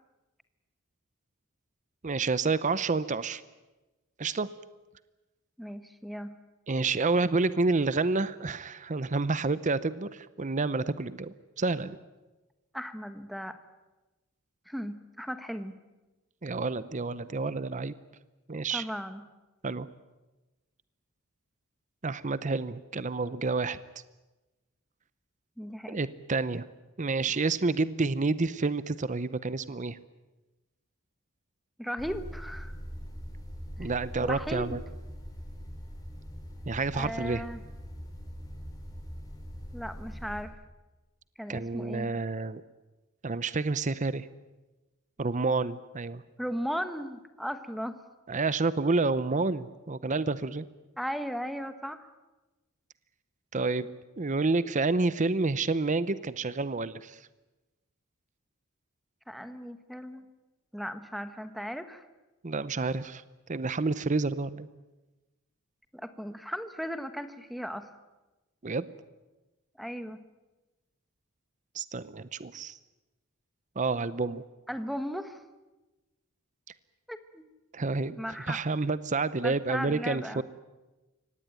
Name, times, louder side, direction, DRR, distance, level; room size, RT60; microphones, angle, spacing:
voice 1, 2.0-3.4 4.2-4.5 6.7-12.0 16.4-17.9 18.5-18.8 19.6-19.9 22.0-23.8 25.9-26.6 27.0-30.0 33.8-34.8 36.7-37.4 41.5-42.6 43.2-44.3 45.2-46.2 48.3-50.7 53.5-53.9 54.2-57.2 62.4-63.2 63.5-64.7 68.6-68.9 71.7-72.8 73.8-74.4 77.7-78.2 78.5-80.4, right 3 dB, 35° right, 15 dB, 0.7 m, -29 dB
voice 2, 5.6-6.3 12.7-13.6 14.7-15.8 18.7-19.2 25.6-26.0 31.8-32.7 33.8-33.9 34.2-34.8 36.9-37.6 39.7-40.5 41.4-42.1 46.4-48.0 51.0-52.1 59.3-60.3 60.7-62.0 65.9-67.9 69.8-70.2 74.7-75.4 77.1-77.5 78.2-78.6 79.4-80.4, equal, ahead, 10 dB, 1.2 m, -36 dB
sound 1, 32.0-40.4, equal, 20° left, 4.6 m, -42 dB
24.5 x 18.5 x 9.3 m, 1.1 s
head